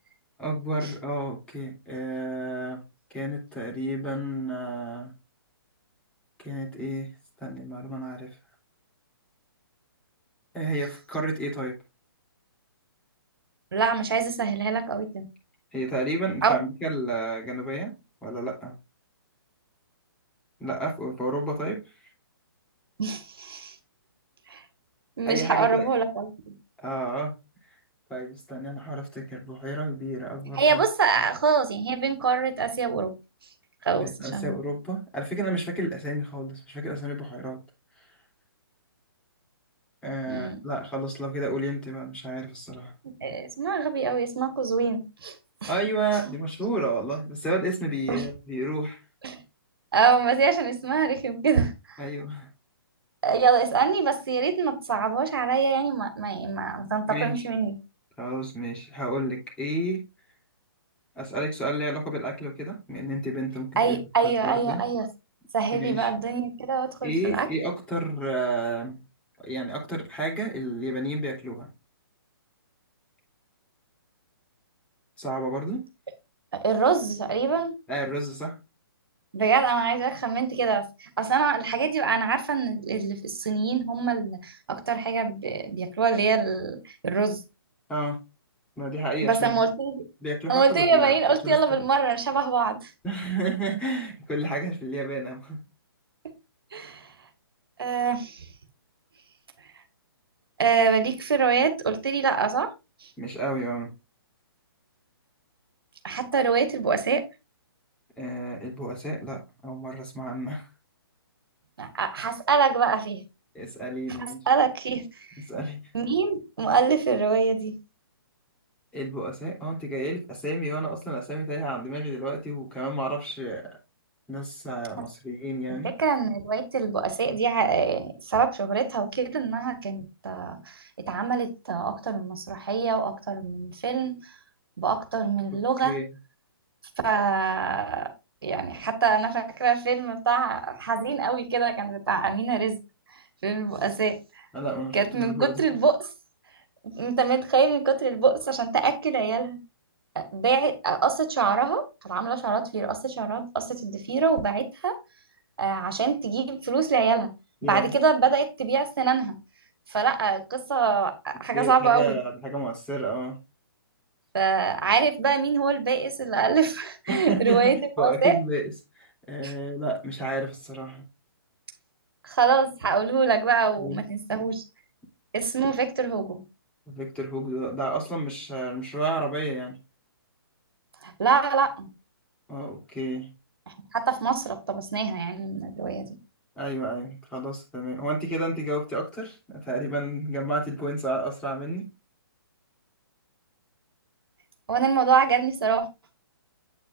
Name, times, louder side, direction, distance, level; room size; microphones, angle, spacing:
voice 1, 0.4-2.8 3.1-5.1 6.4-7.1 7.4-8.4 10.5-11.8 15.7-18.8 20.6-21.8 25.2-25.9 26.8-27.3 28.1-30.8 33.9-37.6 40.0-42.9 45.7-49.0 52.0-52.5 57.1-57.4 58.2-60.0 61.1-64.9 65.7-66.1 67.0-69.0 69.4-71.7 75.2-75.9 77.9-78.6 87.9-88.2 88.8-89.6 90.2-91.2 91.4-91.6 93.0-95.6 103.2-103.9 108.2-110.7 113.5-114.5 115.5-115.8 118.9-123.8 124.3-125.9 135.5-136.1 144.5-145.6 157.6-157.9 161.5-163.4 167.1-171.0 173.8-174.0 176.9-179.8 182.5-183.3 186.6-191.9, right 2 dB, 10° left, 3.0 m, -31 dB
voice 2, 13.7-15.3 16.4-16.6 23.0-23.7 24.5-24.6 25.2-26.5 30.5-33.1 33.8-34.6 40.3-40.5 43.0-45.3 45.6-45.7 48.1-48.2 49.2-49.3 49.9-51.7 53.2-57.7 63.7-65.1 65.5-67.5 76.5-77.8 79.3-80.9 81.2-87.4 89.2-90.0 90.5-92.8 96.7-97.0 97.8-98.4 100.6-102.7 106.0-107.2 111.8-113.2 114.2-115.0 115.9-117.7 126.0-130.6 131.1-134.2 134.8-136.0 137.0-138.1 138.4-142.8 143.4-144.2 144.9-146.0 146.9-149.6 150.1-155.0 155.6-157.3 157.6-159.4 159.9-162.1 164.3-168.3 169.4-169.5 172.3-174.6 175.3-176.4 181.0-181.9 183.9-186.1 194.7-195.9, right 5 dB, 70° right, 1.8 m, -24 dB
8.8 x 8.5 x 2.5 m
hypercardioid pair, 135°, 13 cm